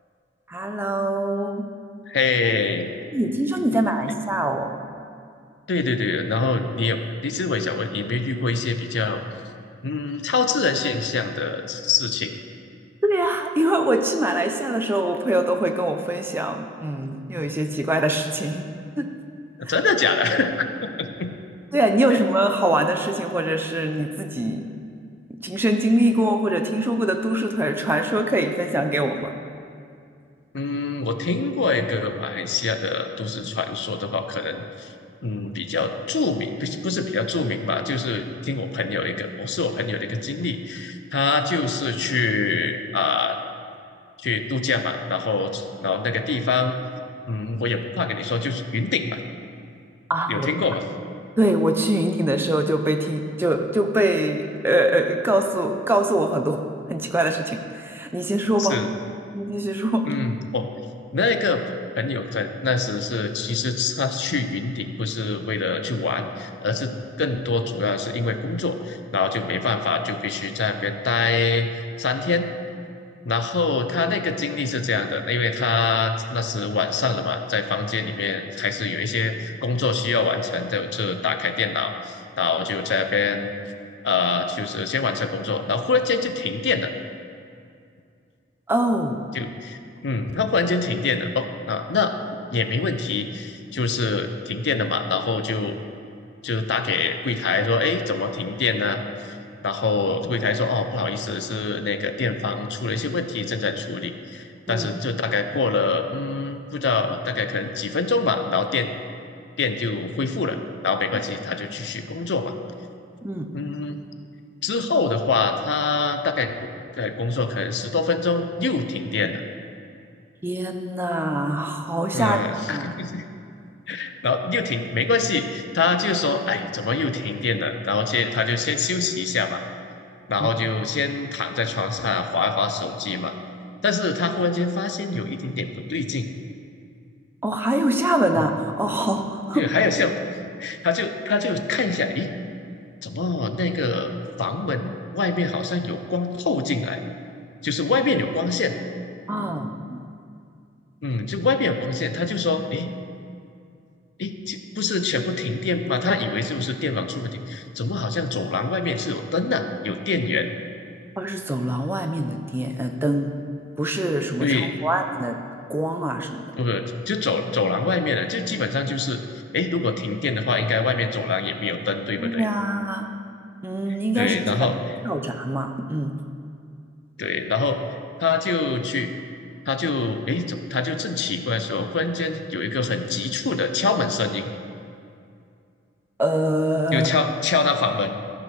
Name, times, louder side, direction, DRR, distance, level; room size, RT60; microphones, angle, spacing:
voice 1, 0.5-1.6 3.1-4.7 13.0-18.7 19.0-19.1 19.6-19.7 21.7-24.7 25.4-29.3 50.1-50.5 51.4-56.6 56.9-58.8 59.3-60.1 88.7-89.2 104.7-104.9 113.2-113.5 120.4-122.4 122.7-122.9 130.4-130.5 137.4-139.7 149.3-150.0 161.2-163.3 163.8-165.4 165.7-166.4 172.2-173.1 173.6-174.3 174.6-174.7 175.0-176.2 186.2-187.1, right 1 dB, 15° right, 5 dB, 0.6 m, -23 dB
voice 2, 2.1-2.9 3.7-3.8 5.7-9.2 9.8-12.4 19.6-21.3 30.5-34.9 35.2-43.4 44.2-46.7 47.3-49.2 50.3-50.8 58.6-58.9 60.0-60.7 61.1-61.6 62.0-71.7 72.0-72.5 73.2-83.5 84.0-86.9 89.3-92.1 92.5-95.8 96.4-99.4 99.6-108.9 109.6-110.6 110.8-112.5 113.5-114.0 114.6-116.7 116.9-119.4 122.1-123.2 123.9-129.6 130.3-133.3 133.8-136.3 138.4-138.5 139.5-140.2 140.6-142.3 143.0-144.1 144.4-147.0 147.6-148.8 151.0-152.9 154.2-160.5 164.4-164.7 166.6-169.2 169.5-172.5 173.9-175.0 177.2-177.8 178.2-179.1 179.7-184.5 186.9-188.2, left 4 dB, 75° left, 8 dB, 0.6 m, -24 dB
13.5 x 6.1 x 4.7 m, 2.3 s
head